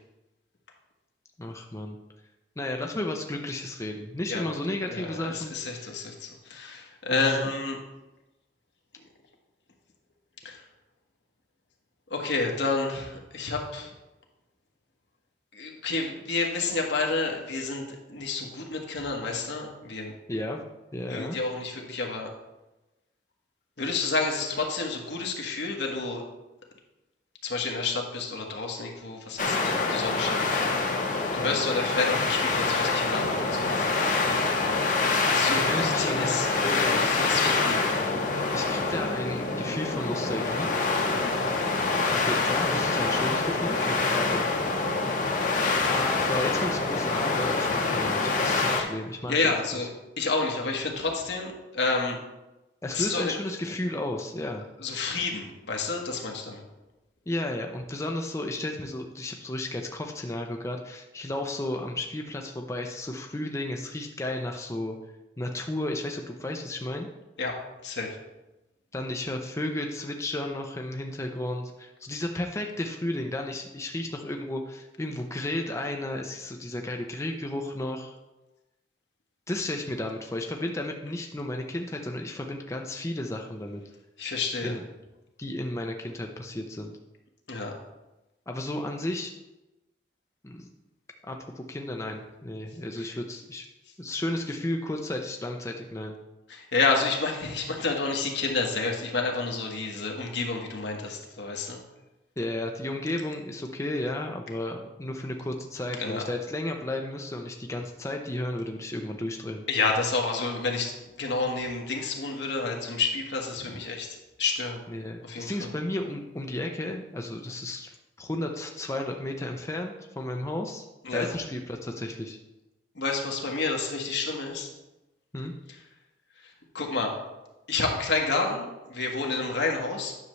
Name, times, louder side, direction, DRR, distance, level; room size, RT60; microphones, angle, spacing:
voice 1, 1.4-2.0 2.6-6.0 7.1-7.5 20.3-20.6 20.9-21.4 35.5-37.1 38.5-40.7 42.1-44.4 45.9-49.6 52.8-54.6 57.3-65.0 65.4-67.1 68.9-78.2 79.5-83.8 84.6-84.8 85.4-87.0 88.5-89.3 90.4-90.7 91.2-93.6 94.0-96.2 102.4-109.6 114.9-117.9 118.2-120.8 121.1-122.4 125.3-125.5, left 1 dB, 15° left, 3 dB, 0.5 m, -33 dB
voice 2, 4.9-7.8 10.4-10.6 12.1-13.9 15.5-20.1 21.1-22.3 23.8-26.2 27.4-30.7 31.3-33.9 35.3-36.5 36.9-37.8 41.1-41.3 48.7-48.9 49.3-49.9 50.2-52.2 52.9-53.3 54.8-56.6 67.4-67.5 67.8-68.2 84.2-84.7 87.5-87.7 93.0-93.1 96.5-101.8 106.0-106.2 109.7-110.9 111.2-114.8 115.2-115.7 121.0-121.3 122.9-124.7 126.4-127.1 127.7-130.1, left 3 dB, 75° left, 1 dB, 1.4 m, -29 dB
sound 1, 29.4-48.8, left 3 dB, 45° left, 1.0 m, -26 dB
9.6 x 6.5 x 3.2 m, 1.0 s
head